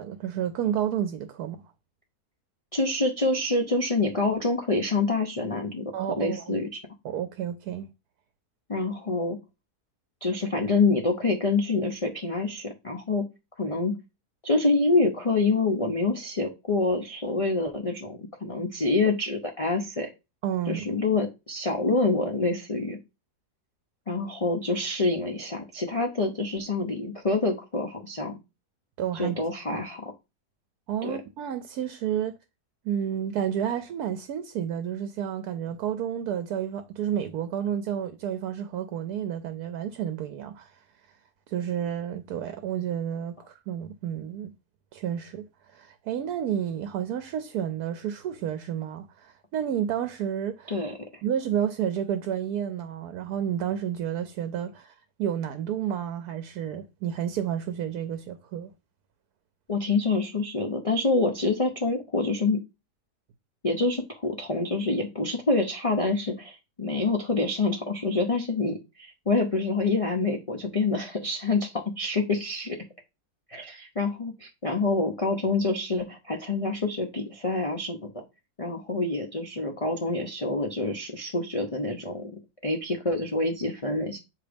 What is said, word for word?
就是更高等级的课吗？就是就是就是你高中可以上大学难度的课，类似于这样。OK OK。然后就是反正你都可以根据你的水平来选，然后可能就是英语课，因为我没有写过所谓的那种可能几页纸的 essay，就嗯是论小论文类似于，然后就适应了一下。其他的就是像理科的课好像都还就都还好，哦，对。那其实，嗯，感觉还是蛮新奇的，就是像感觉高中的教育方，就是美国高中教教育方式和国内的感觉完全的不一样，就是对，我觉得可能，嗯，确实，哎，那你好像是选的是数学是吗？那你当时对。为什么要选这个专业呢？然后你当时觉得学的有难度吗？还是你很喜欢数学这个学科？我挺喜欢数学的，但是我其实在中国就是，也就是普通，就是也不是特别差，但是没有特别擅长数学。但是你，我也不知道，一来美国就变得很擅长数学。然后，然后我高中就是还参加数学比赛啊什么的，然后也就是高中也修了就是数学的那种 A P 课，就是微积分那些。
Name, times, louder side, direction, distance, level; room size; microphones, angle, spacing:
voice 1, 0.0-1.6 5.9-6.7 7.0-7.9 20.4-20.8 29.0-29.4 29.7-29.8 30.9-32.3 32.8-40.7 41.5-44.5 44.9-45.5 45.7-50.7 51.2-54.9 55.2-58.7, right 9 dB, 75° right, 1.1 m, -30 dB
voice 2, 2.7-6.8 8.7-9.4 10.2-13.2 13.6-13.9 14.4-20.1 20.7-23.0 24.1-28.4 29.1-30.1 31.0-31.2 50.7-51.2 59.7-62.6 63.6-72.8 73.5-78.2 78.6-82.3 82.6-84.2, left 3 dB, 35° left, 0.5 m, -26 dB
8.0 x 2.9 x 5.1 m
omnidirectional pair, 1.7 m